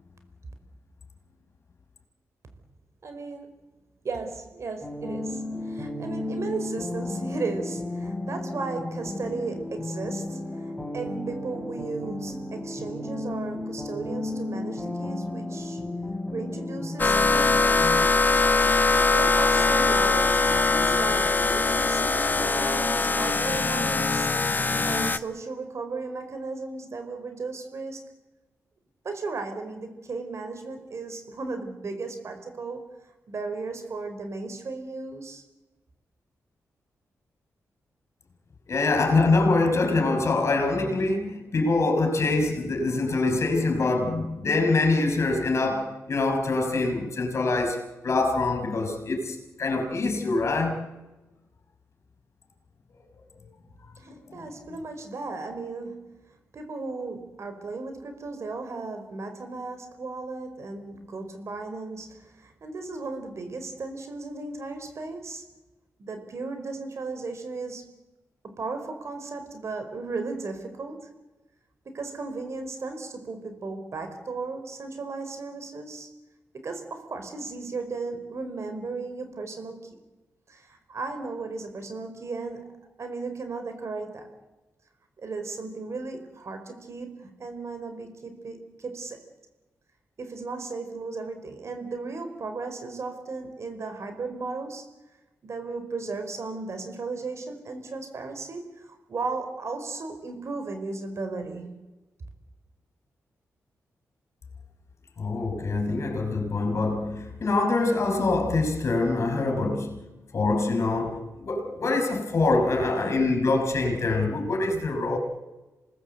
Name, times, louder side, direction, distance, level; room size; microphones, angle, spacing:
voice 1, 3.0-3.6 4.0-15.8 16.3-18.2 19.1-24.3 24.8-28.0 29.0-32.8 33.3-35.4 53.9-56.2 56.5-65.4 66.0-67.9 68.4-71.1 71.8-76.1 76.5-80.0 80.5-84.3 85.2-89.2 90.2-94.8 95.4-101.8, right 3 dB, 55° right, 4.8 m, -35 dB
sound 1, 4.8-18.1, left 1 dB, 10° left, 4.5 m, -33 dB
sound 2, 17.0-25.2, left 3 dB, 30° left, 0.9 m, -22 dB
voice 2, 38.7-50.8 54.1-54.4 105.2-110.0 110.3-115.2, left 3 dB, 55° left, 5.7 m, -25 dB
27.0 x 19.0 x 8.1 m
cardioid pair, 95°, 6 cm